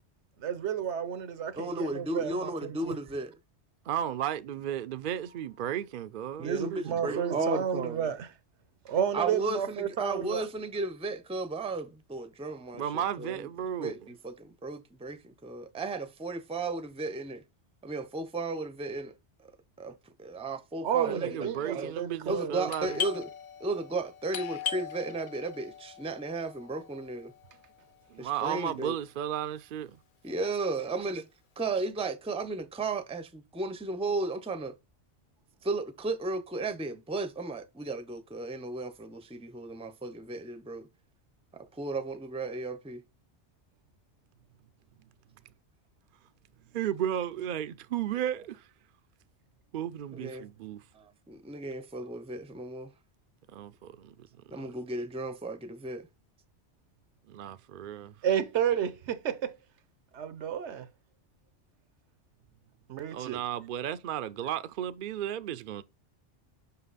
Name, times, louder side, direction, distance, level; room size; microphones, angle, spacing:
voice 1, 0.4-3.0 6.4-8.3 8.8-10.5 20.8-22.5 58.2-59.5 60.1-60.9 62.9-63.4, right 8 dB, 85° right, 1.1 m, -31 dB
voice 2, 1.6-3.3 6.4-8.1 9.1-17.4 17.8-19.1 19.4-19.5 19.8-21.9 22.3-23.3 23.6-27.3 28.2-29.0 30.2-31.3 31.6-34.7 35.6-40.9 41.5-43.0 50.1-50.5 50.9-52.9 54.5-56.1, right 3 dB, 5° right, 0.5 m, -35 dB
voice 3, 3.9-7.4 12.8-13.9 21.0-23.0 28.1-30.0 46.7-48.7 49.7-50.8 53.5-54.1 54.5-54.6 57.3-58.1 63.1-65.8, right 10 dB, 60° right, 0.6 m, -34 dB
Doorbell, 22.7-28.1, left 8 dB, 55° left, 0.7 m, -39 dB
5.8 x 5.6 x 4.0 m
omnidirectional pair, 1.2 m